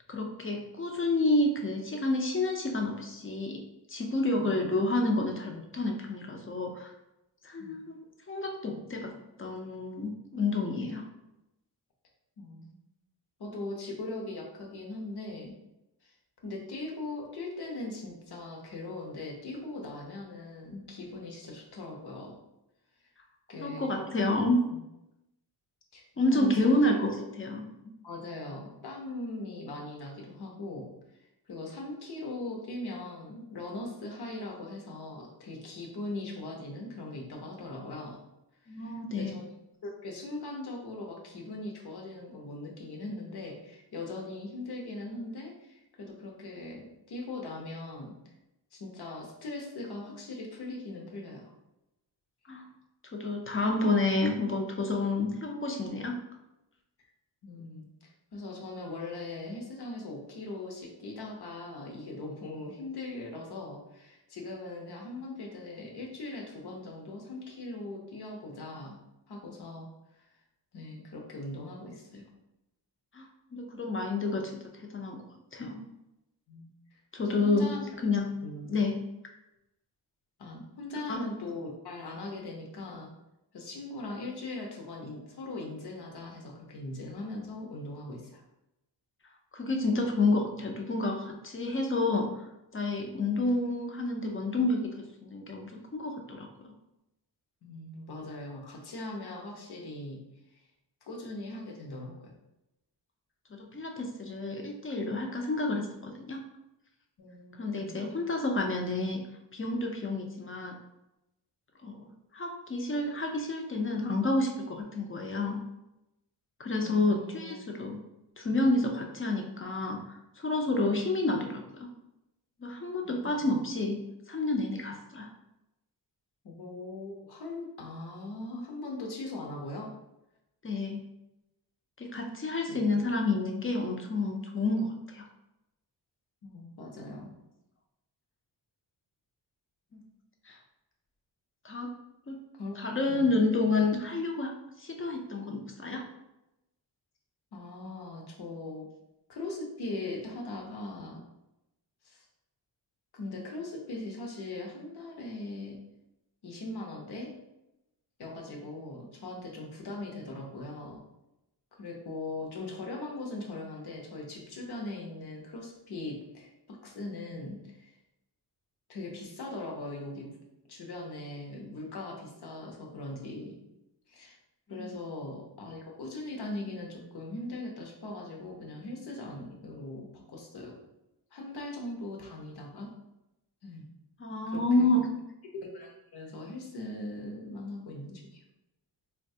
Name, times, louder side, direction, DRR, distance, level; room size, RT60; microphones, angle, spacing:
voice 1, 0.1-3.6 3.9-6.9 7.4-8.0 8.3-9.1 9.4-11.0 23.6-24.6 26.2-27.1 27.4-27.6 38.7-39.4 52.5-52.7 53.1-56.2 73.1-74.6 74.9-75.2 75.5-75.8 77.1-77.7 78.0-78.2 78.7-79.0 81.1-81.2 89.5-92.3 92.7-96.5 103.5-106.4 107.6-109.2 109.5-110.7 111.8-115.6 116.6-118.0 118.4-121.9 122.6-124.0 124.3-125.3 130.6-131.0 132.0-135.2 139.9-140.0 140.5-140.6 141.6-141.9 142.3-142.4 142.8-146.1 174.8-174.9 184.2-185.0, left 2 dB, 30° left, 2 dB, 0.4 m, -29 dB
voice 2, 12.4-12.8 13.4-15.5 16.0-16.1 16.4-22.3 23.5-24.0 24.7-24.8 25.9-26.0 26.3-26.8 27.2-27.3 28.0-30.9 31.5-38.2 38.8-39.5 39.8-48.1 48.7-51.5 57.4-69.0 69.3-69.9 70.7-72.2 76.5-76.7 77.2-77.8 78.4-78.7 80.4-83.1 83.5-88.4 97.6-100.2 101.1-102.3 107.2-108.0 116.8-117.7 118.4-118.7 123.0-123.5 126.4-129.9 132.1-132.2 132.7-133.0 136.4-137.3 142.5-142.8 143.1-143.3 147.5-148.9 149.3-151.2 152.0-152.3 153.1-155.8 156.4-157.3 158.2-161.0 161.8-167.9 168.9-170.3 170.7-173.6 174.1-174.4 174.7-180.7 181.3-182.9 183.6-183.8 184.5-185.1 185.5-188.4, left 2 dB, 60° left, 0 dB, 0.8 m, -40 dB
3.9 x 2.2 x 2.7 m, 0.91 s
wide cardioid pair, 110°, 45 cm